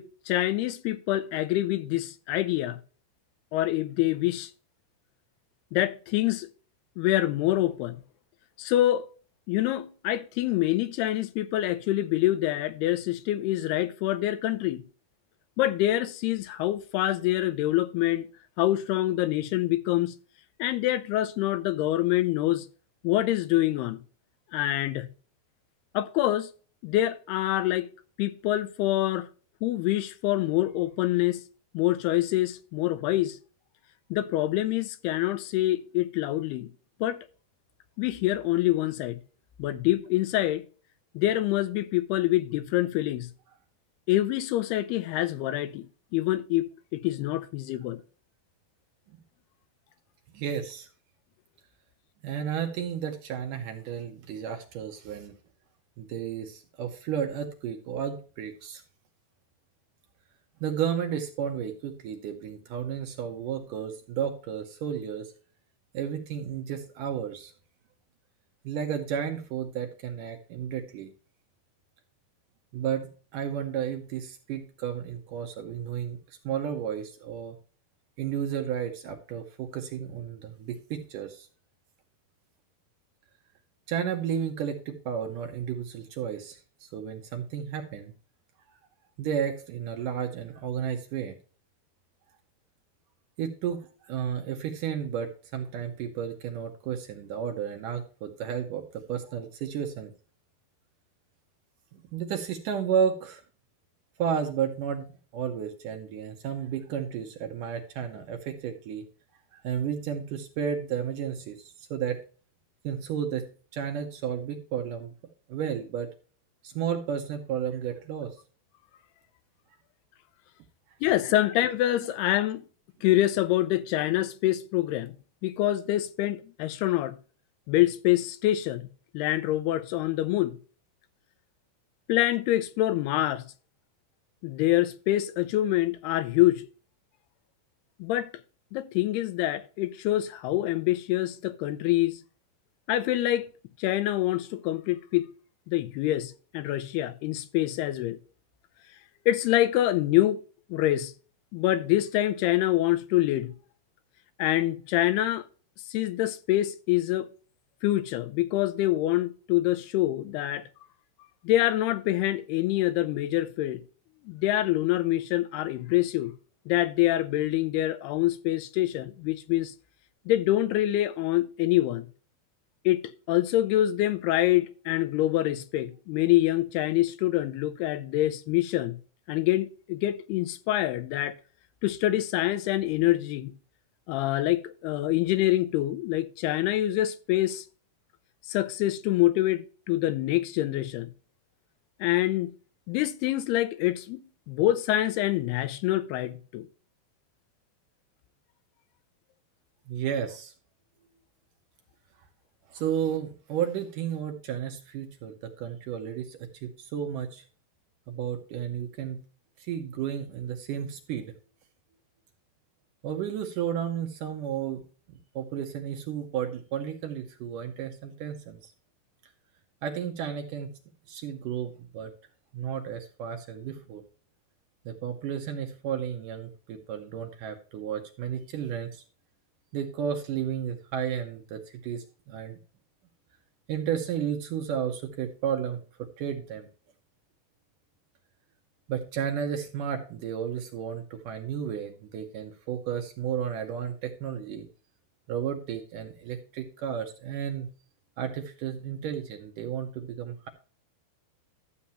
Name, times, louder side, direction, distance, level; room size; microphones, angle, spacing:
voice 1, 0.0-2.8 3.5-4.5 5.7-6.5 7.0-8.0 8.6-9.1 9.5-14.8 15.6-18.3 18.6-20.1 20.6-22.7 23.0-24.0 24.5-25.1 25.9-26.5 26.8-27.9 28.2-29.3 29.6-31.4 31.7-33.4 34.1-36.7 37.0-37.3 38.0-39.2 39.6-40.6 41.1-43.3 44.1-45.9 46.1-48.0 121.0-122.6 123.0-125.1 125.4-127.2 127.7-128.9 129.1-130.6 132.1-133.4 134.4-136.7 138.0-138.3 138.7-142.2 142.9-143.5 143.8-145.3 145.7-148.2 149.3-150.4 150.7-151.1 151.5-153.5 154.4-155.5 155.9-157.3 157.8-160.6 161.4-163.8 164.3-166.4 166.7-169.7 170.3-172.1 172.9-173.0 173.3-179.0 179.3-181.3 181.8-183.5 184.1-187.7 188.5-191.1 192.0-192.5 192.9-194.2 194.5-196.7, left 15 dB, 80° left, 2.6 m, -26 dB
voice 2, 50.3-50.9 52.2-55.3 56.0-58.8 60.6-65.3 65.9-67.5 68.6-71.1 72.7-77.6 78.2-81.5 83.9-88.1 89.2-91.4 93.4-100.1 101.9-103.4 104.2-105.1 105.3-109.1 109.5-112.2 112.8-115.1 115.5-116.1 116.6-118.4 121.3-121.4 122.0-122.1 199.9-200.5 202.7-207.4 208.1-209.2 209.6-211.3 213.0-214.8 215.1-218.7 219.8-220.7 221.1-222.1 222.5-224.0 224.9-229.0 229.7-232.6 233.7-236.7 238.9-244.7 245.3-247.7 248.2-250.5, right 8 dB, 70° right, 2.1 m, -32 dB
12.5 x 7.1 x 3.0 m
omnidirectional pair, 4.8 m